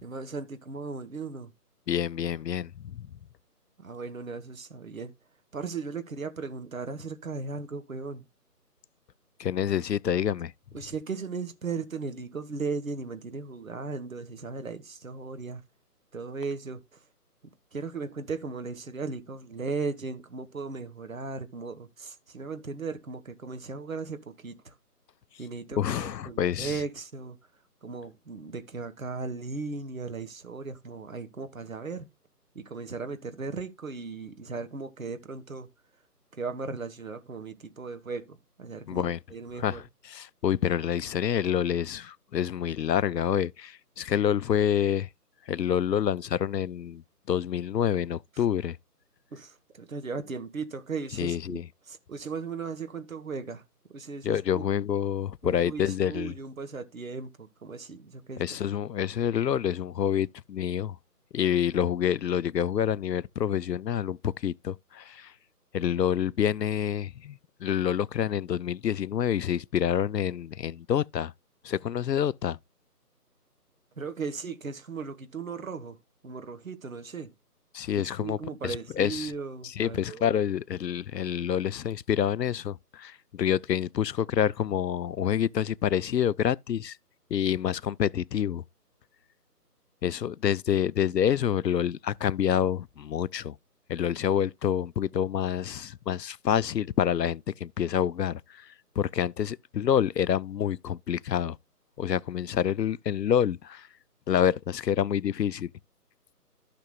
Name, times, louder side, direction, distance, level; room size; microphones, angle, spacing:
voice 1, 0.0-1.5 3.8-5.1 5.5-8.3 10.7-15.6 16.1-17.0 17.7-24.8 25.4-27.4 27.8-32.1 32.5-35.7 36.3-39.8 48.3-48.4 49.3-51.6 51.8-53.6 53.9-54.6 55.4-58.4 74.0-76.0 76.2-77.3 77.9-80.4, right 4 dB, 55° right, 1.3 m, -37 dB
voice 2, 1.9-3.1 9.4-10.5 25.8-26.7 38.9-39.2 39.6-39.8 40.1-45.1 45.5-47.0 47.3-48.8 51.2-51.6 54.2-56.3 58.4-61.0 61.3-65.3 65.7-71.3 71.6-72.6 77.7-78.4 78.6-79.3 79.8-87.0 87.3-88.6 90.0-93.6 93.9-98.4 99.0-101.6 102.0-103.8 104.3-105.7, left 9 dB, 90° left, 0.5 m, -27 dB
14.5 x 6.0 x 2.2 m
figure-of-eight pair, 155°, 48 cm